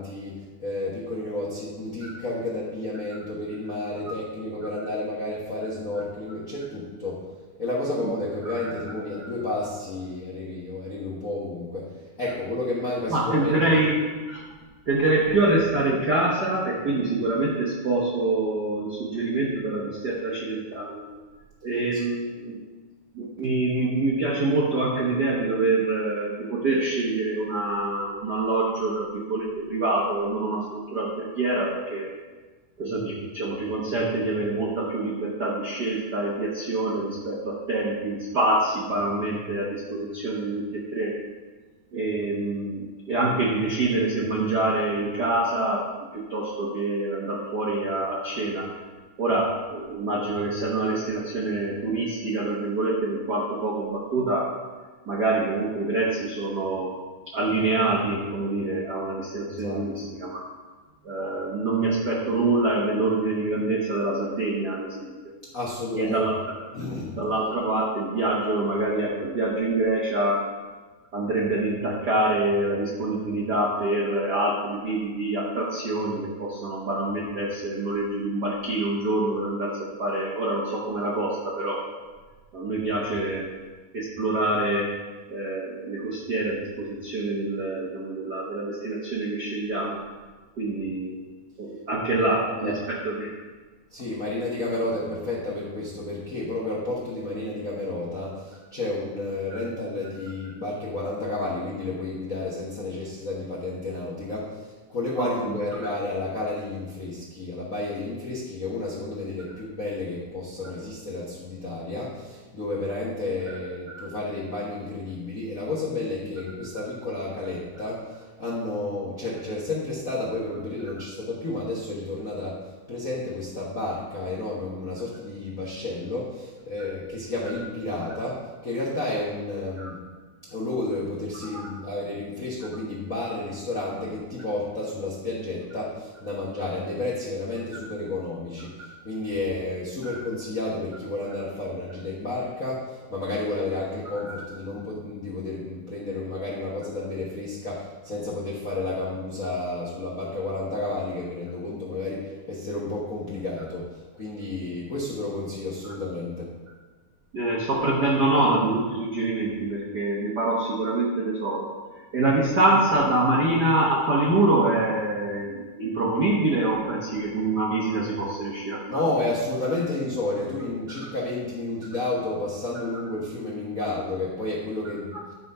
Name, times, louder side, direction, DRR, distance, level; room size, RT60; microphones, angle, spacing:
voice 1, 0.0-7.2 7.6-13.6 21.9-22.0 59.5-60.1 65.5-66.2 66.7-67.2 92.2-92.8 93.9-122.6 122.9-130.0 130.5-156.5 168.9-175.1, left 2 dB, 70° left, -7 dB, 0.7 m, -31 dB
voice 2, 13.1-14.0 14.3-14.4 14.9-21.0 21.6-22.6 23.1-32.1 32.8-41.1 41.9-45.8 46.1-48.6 49.2-54.4 55.1-56.9 57.3-60.4 61.0-65.1 65.9-66.6 67.1-70.4 71.1-79.7 80.0-81.8 82.5-83.5 83.9-84.9 85.3-90.0 90.6-91.2 91.6-93.3 99.5-99.6 105.2-105.6 113.9-114.0 127.4-127.6 129.8-129.9 140.0-140.2 144.2-144.3 157.3-161.7 162.1-169.0 170.9-171.0, right 2 dB, 70° right, -4 dB, 0.9 m, -25 dB
12.0 x 3.9 x 5.4 m, 1.3 s
omnidirectional pair, 3.6 m